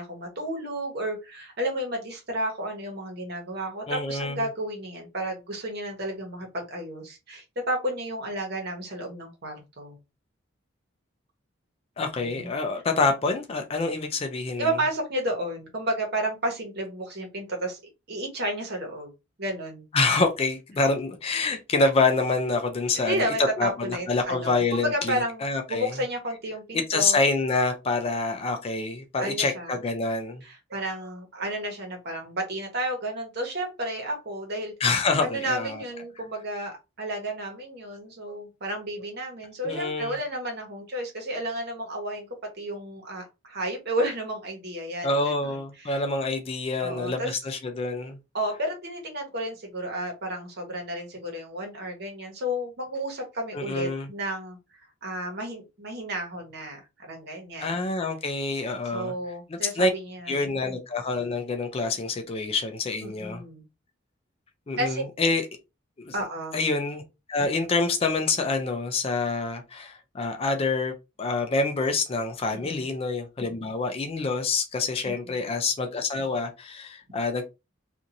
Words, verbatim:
ako matulog or alam mo yung ma-distract kung ano yung mga ginagawa ko. Tapos ang Mm. gagawin niya 'yan 'pag gusto niya na talagang makipag-ayos, tatapon niya yung alaga namin sa loob ng kwarto. Okey, Mm. ah, tatapon? A anong ibig sabihin nun? Ipapasok niya doon. Kumbaga parang pasimple bubuksan yung pinto ta's i-i-tsa niya sa loob, gano'n. Ah, okey. Parang kinabahan naman ako dun sa Hindi ano, naman itatapon, tatapon na it's akala ko ano, kumbaga violently. parang Ah, bubuksan okey. niya konti yung It's a pinto. sign na para okey, para Ano i-check ka siya, gano'n. parang ano na siya na parang, "Bati na tayo," gano'n. Tapos siyempre ako dahil ano Okey, namin oo. yun, kumbaga alaga namin yun, so parang baby namin. So siyempre Hmm. wala naman akong choice kasi alangan namang awayin ko pati yung, ah, hayop, eh, wala namang idea 'yan, gano'n. Oo, wala namang idea 'no, Oo, labas na ta's siya dun. oo, pero tinitingnan ko rin siguro, ah, parang sobra na rin siguro yung one hour, ganyan. So mag-uusap kami ulit Mm. ng, ah, mahin mahinahon na, parang ganyan. Ah, okey, oo. So, That's nice sinasabi to hear niya na nagkakaroon ng gano'ng klaseng situation sa inyo. Mm. Kasi Mm, eh, oo. ayun, ah, in terms naman sa ano, sa, ah, other, ah, members ng family Mm. 'no, yung Mm. halimbawa in-laws kasi Mm. siyempre as mag-asawa, ah, nag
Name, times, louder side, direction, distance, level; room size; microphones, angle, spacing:
voice 1, 0.0-10.0 12.2-12.5 14.6-17.8 18.1-19.1 19.4-19.9 23.0-27.2 29.2-29.7 30.4-34.7 35.2-42.3 42.6-46.0 46.8-47.4 48.3-54.6 55.0-57.7 58.9-60.4 63.0-63.6 64.8-65.0 66.1-66.6 72.5-72.9 75.0-75.4, right 1 dB, 55° right, 1.1 m, -32 dB
voice 2, 3.9-4.5 12.0-14.7 19.9-25.9 26.7-30.4 34.8-35.8 39.6-40.2 45.0-48.2 53.5-54.1 57.6-59.1 59.5-59.9 60.3-63.4 64.7-65.5 66.0-66.1 66.5-67.0 67.3-77.4, left 3 dB, 30° left, 0.4 m, -27 dB
2.9 x 2.5 x 2.5 m
head